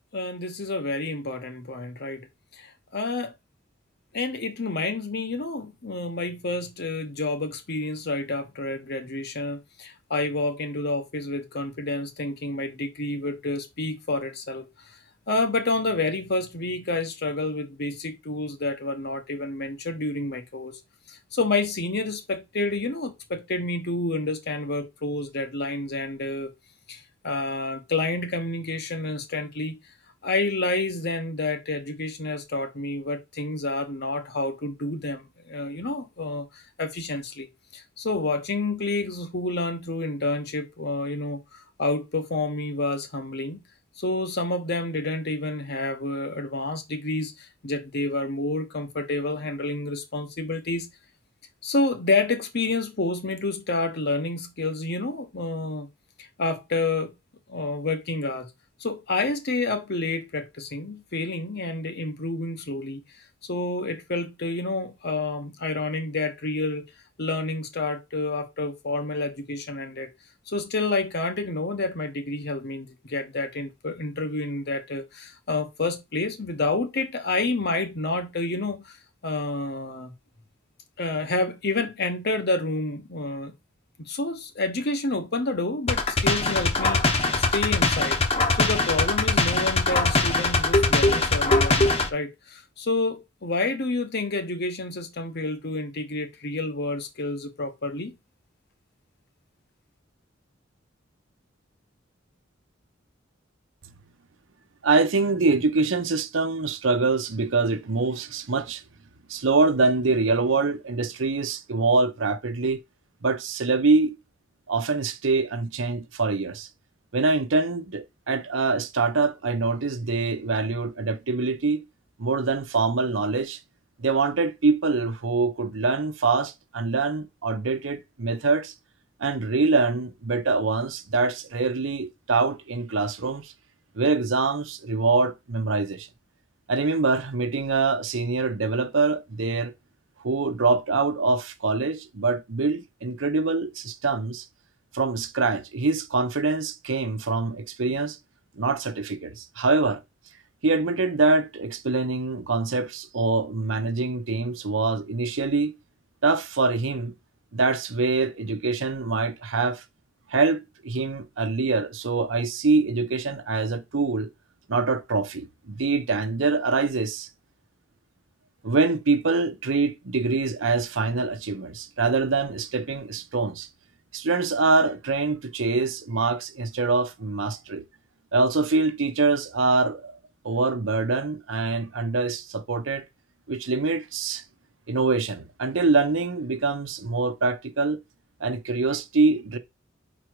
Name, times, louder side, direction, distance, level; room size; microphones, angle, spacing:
voice 1, 0.1-2.3 2.5-3.3 4.1-14.7 15.3-20.8 21.1-26.5 26.9-29.8 30.2-43.6 44.0-50.9 51.6-55.9 56.2-57.1 57.5-58.5 58.8-63.0 63.5-66.8 67.2-70.1 70.5-79.0 79.2-80.1 81.0-83.5 84.0-88.2 88.5-98.1, left 2 dB, 60° left, 1.2 m, -29 dB
sound 1, 85.9-92.1, left 3 dB, 30° left, 1.0 m, -22 dB
voice 2, 104.8-108.8 109.3-112.8 113.2-114.2 114.7-116.7 117.1-121.8 122.2-123.6 124.0-128.7 129.2-133.5 134.0-136.1 136.7-139.7 140.2-144.4 144.9-148.2 148.6-150.0 150.6-155.7 156.2-157.1 157.5-159.8 160.3-164.3 164.7-167.3 168.6-173.7 174.1-177.8 178.3-180.2 180.4-183.0 183.5-184.4 184.9-188.0 188.4-189.6, right 3 dB, 85° right, 0.8 m, -24 dB
5.1 x 4.3 x 4.6 m
head